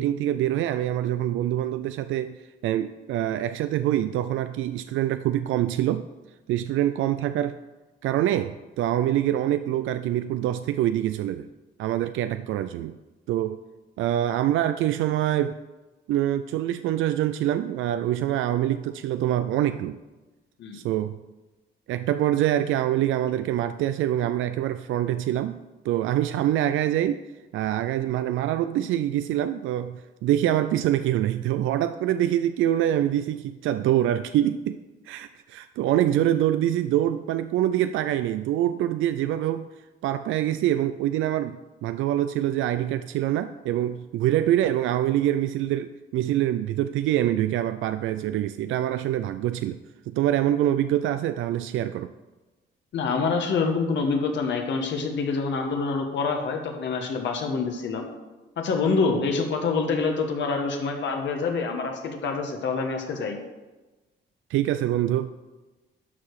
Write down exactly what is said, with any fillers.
Meeting থেকে বের হয়ে আমি আমার যখন বন্ধু-বান্ধবদের সাথে অ্যা আ একসাথে হই, তখন আরকি স্টুডেন্টরা খুবই কম ছিল। তো স্টুডেন্ট কম থাকার কারণে তো আওয়ামী লীগের অনেক লোক আরকি মিরপুর দশ থেকে ওইদিকে চলে যায় আমাদেরকে অ্যাটাক করার জন্য। তো আ আমরা আরকি ওই সময় উম চল্লিশ পঞ্চাশ জন ছিলাম। আর ওই সময় আওয়ামী লীগ তো ছিল তোমার অনেক লোক। হুম। সো একটা পর্যায়ে আরকি আওয়ামী লীগ আমাদেরকে মারতে আসে এবং আমরা একেবারে ফ্রন্টে ছিলাম। তো আমি সামনে আগায় যাই। আ আগায় মানে মারার উদ্দেশ্যে গেছিলাম। তো দেখি আমার পিছনে কেউ নাই। তো হঠাৎ করে দেখি যে কেউ নাই, আমি দিছি খিচ্চা দৌড় আরকি। তো অনেক জোরে দৌড় দিয়েছি। দৌড় মানে কোনো দিকে তাকাই নেই। দৌড়-টোড় দিয়ে যেভাবে হোক পার পেয়ে গেছি এবং ঐদিন আমার ভাগ্য ভালো ছিল যে আইডি কার্ড ছিল না এবং ঘুইরা-টুইরা এবং আওয়ামী লীগের মিছিলদের মিছিলের ভিতর থেকেই আমি ঢুকে আবার পার পেয়ে চলে গেছি। এটা আমার আসলে ভাগ্য ছিল। তো তোমার এমন কোনো অভিজ্ঞতা আছে? তাহলে শেয়ার করো। না, আমার আসলে ওরকম কোনো অভিজ্ঞতা নাই, কারণ শেষের দিকে যখন আন্দোলন আরো করা হয় তখন আমি আসলে বাসাবন্দী ছিলাম। আচ্ছা বন্ধু, এইসব কথা বলতে গেলে তো তোমার আরো সময় পার হয়ে যাবে। আমার আজকে একটু কাজ আছে, তাহলে আমি আজকে যাই। ঠিক আছে বন্ধু।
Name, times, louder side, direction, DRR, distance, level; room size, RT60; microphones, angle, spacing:
voice 1, 0.0-2.4 2.6-6.1 6.5-7.6 8.0-11.5 11.8-12.9 13.3-13.6 14.0-15.6 16.1-20.0 20.7-21.1 21.9-25.6 25.8-27.2 27.5-34.8 35.1-39.7 40.0-49.8 50.1-52.1 64.5-65.3, right 12 dB, 80° right, 10 dB, 0.4 m, -25 dB
voice 2, 52.9-58.1 58.6-63.4, left 4 dB, 70° left, 3 dB, 1.3 m, -26 dB
11.5 x 4.8 x 4.8 m, 1.1 s
cardioid pair, 90°, 20 cm